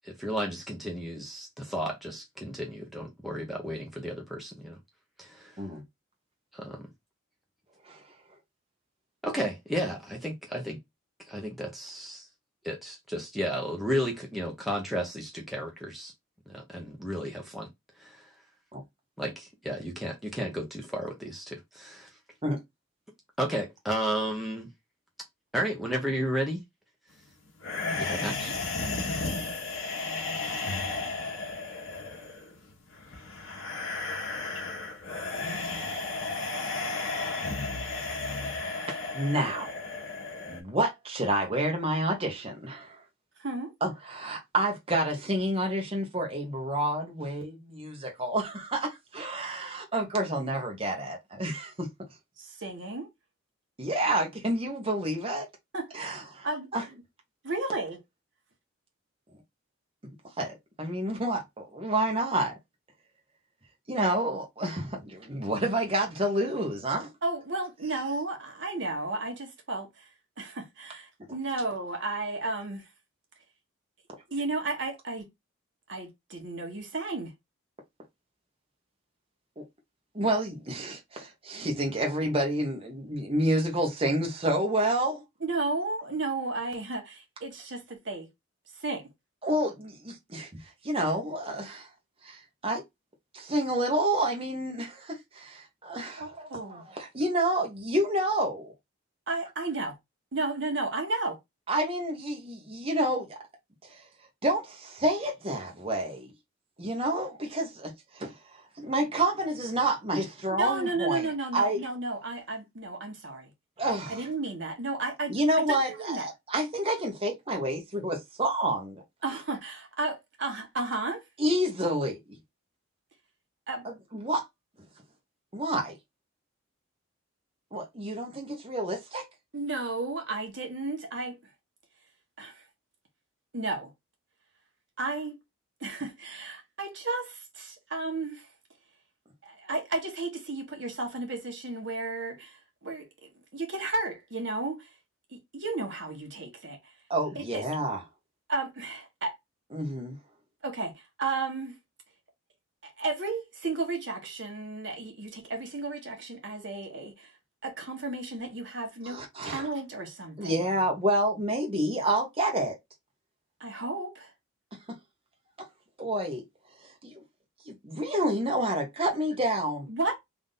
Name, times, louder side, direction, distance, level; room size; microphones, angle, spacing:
voice 1, 0.0-4.8 5.2-5.5 6.5-6.8 9.2-10.8 11.3-12.3 12.6-16.1 16.5-17.7 18.0-18.2 19.2-22.1 23.4-24.7 25.5-26.6 27.9-28.5, equal, ahead, 0.7 m, -33 dB
sound 1, 27.6-40.6, left 3 dB, 65° left, 1.2 m, -33 dB
voice 2, 38.9-39.8 40.5-43.0 43.8-51.9 53.8-55.5 55.9-56.5 56.7-56.8 60.4-62.5 63.9-67.1 79.6-79.7 80.1-85.2 89.4-91.9 92.2-92.8 93.3-98.7 101.7-103.4 103.8-104.0 104.4-106.3 106.8-108.4 108.8-111.8 113.8-114.3 115.3-119.0 121.4-122.2 123.8-124.4 125.5-126.0 127.7-129.2 147.1-148.0 149.7-150.2 159.0-159.7 160.4-162.8 166.0-166.4 166.8-167.2 167.6-169.9, right 1 dB, 25° right, 0.9 m, -29 dB
voice 3, 43.4-43.7 52.4-53.1 55.7-56.1 56.4-56.7 57.4-58.0 67.2-70.1 70.4-72.8 74.3-75.3 75.9-77.3 85.4-88.3 88.8-89.1 96.2-96.8 99.3-99.9 100.3-101.4 110.6-113.5 114.1-116.3 119.2-121.2 123.7-123.8 129.5-131.4 132.4-132.6 133.5-133.9 135.0-135.4 135.8-138.5 139.4-144.9 145.3-146.8 147.3-147.6 148.5-149.3 150.6-151.8 152.8-157.3 157.6-160.6 163.6-164.3 169.9-170.1, right 3 dB, 55° right, 1.3 m, -33 dB
3.6 x 2.6 x 3.8 m
head